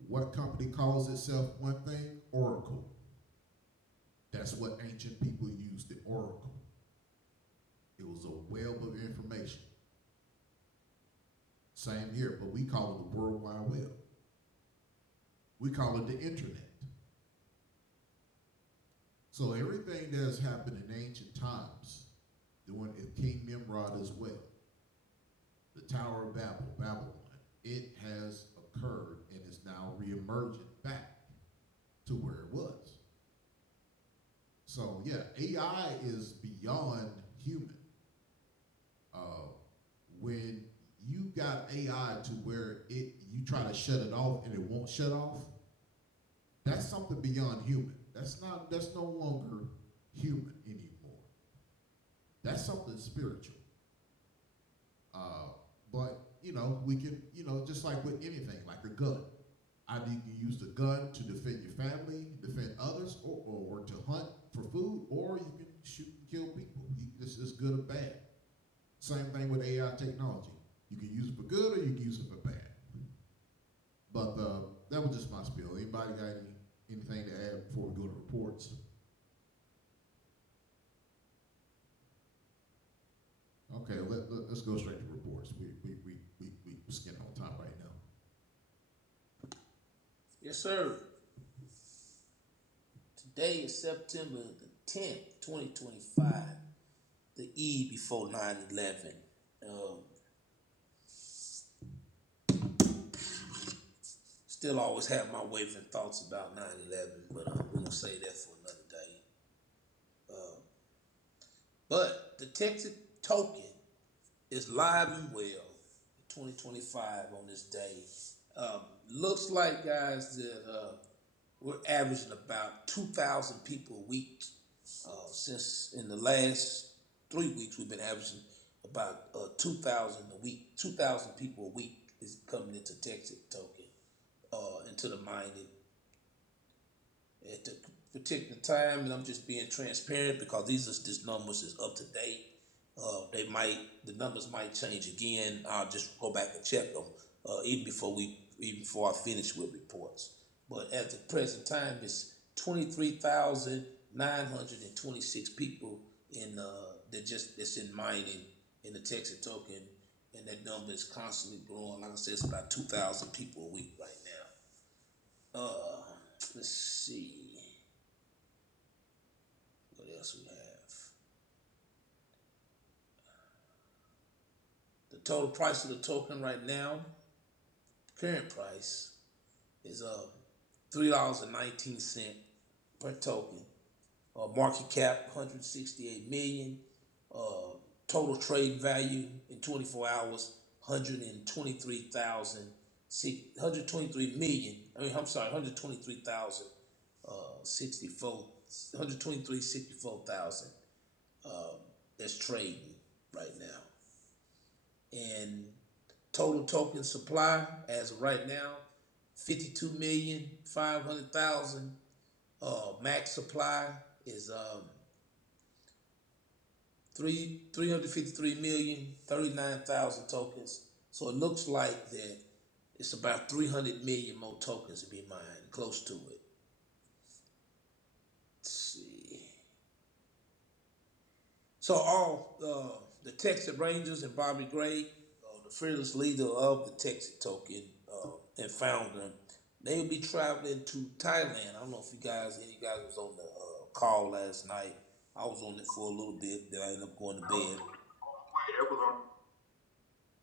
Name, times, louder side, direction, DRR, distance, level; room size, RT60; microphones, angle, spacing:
voice 1, 0.0-2.8 4.3-6.5 8.0-9.6 11.8-13.9 15.6-16.6 19.3-22.0 22.7-24.4 25.9-27.1 27.6-28.4 28.7-31.0 32.1-32.7 34.7-37.7 39.1-39.5 40.1-40.6 41.0-45.5 46.7-47.8 48.1-49.7 50.1-51.1 52.4-53.5 55.1-55.5 55.9-56.1 56.4-59.2 59.9-64.2 64.5-68.1 69.0-70.5 71.0-72.6 72.9-73.1 74.1-74.6 74.9-76.5 76.9-78.8 83.7-87.9, right 2 dB, 60° right, 3 dB, 0.7 m, -39 dB
voice 2, 90.4-91.0 93.4-94.5 94.9-96.6 97.4-99.2 99.6-100.0 101.1-102.0 102.5-103.8 104.0-104.1 104.5-109.2 110.3-110.6 111.9-112.9 113.2-113.7 114.5-115.7 116.3-121.0 121.6-124.5 124.9-126.8 127.3-131.9 132.2-133.9 134.5-135.7 137.4-142.4 143.0-147.1 147.4-148.3 148.6-150.3 150.7-152.3 152.6-153.8 154.1-156.0 156.3-158.4 158.8-159.9 160.3-164.5 165.5-167.8 170.0-171.1 175.1-177.1 178.2-179.1 179.8-180.3 180.9-182.3 183.0-183.6 184.4-186.8 187.3-187.8 188.1-190.5 190.8-192.7 193.1-196.7 197.2-198.4 198.7-200.7 201.4-201.8 202.2-202.9 203.3-203.8 205.1-205.7 206.3-208.8 209.4-211.9 212.6-214.0 214.3-214.9 217.2-217.5 217.7-220.8 221.1-222.4 223.0-226.4 228.6-229.6 231.8-235.1 235.4-239.3 239.8-244.9 245.4-247.8, right 2 dB, 15° right, 8 dB, 0.4 m, -37 dB
voice 3, 248.2-249.1, left 4 dB, 80° left, 6 dB, 0.6 m, -34 dB
8.3 x 7.7 x 2.6 m, 0.78 s
head